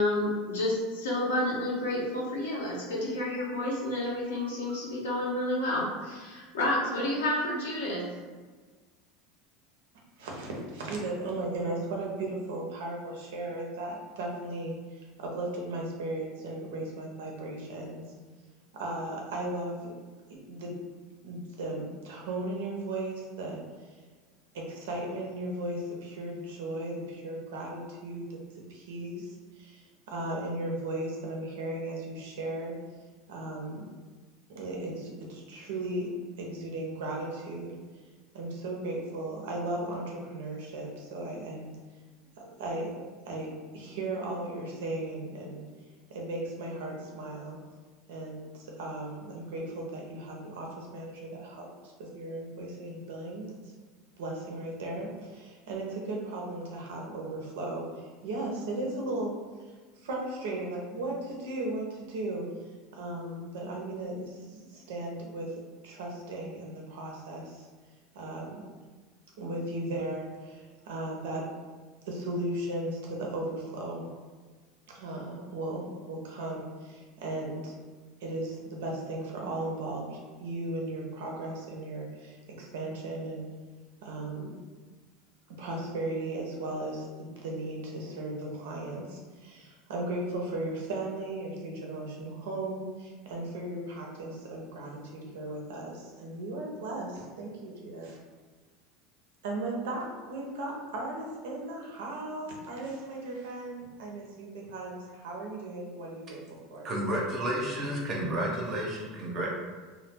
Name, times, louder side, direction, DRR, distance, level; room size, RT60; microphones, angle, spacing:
voice 1, 0.0-8.0, left 1 dB, 85° left, -4 dB, 0.8 m, -30 dB
voice 2, 10.2-18.0 18.7-19.9 20.3-20.7 21.2-24.0 24.5-28.4 28.7-29.2 29.5-32.7 33.3-33.9 34.5-36.1 36.4-37.8 38.3-41.7 42.4-45.7 46.1-47.6 48.1-53.5 54.2-59.3 59.6-62.5 62.9-65.5 65.8-67.7 68.1-68.6 69.4-71.5 72.0-74.1 74.9-77.8 78.2-83.5 84.0-84.5 85.6-98.2 99.4-106.4 106.7-106.9, right 2 dB, 80° right, -1 dB, 0.6 m, -36 dB
voice 3, 106.8-109.5, right 1 dB, 45° right, -2 dB, 0.7 m, -31 dB
2.2 x 2.1 x 3.4 m, 1.4 s
hypercardioid pair, 95°, 0 cm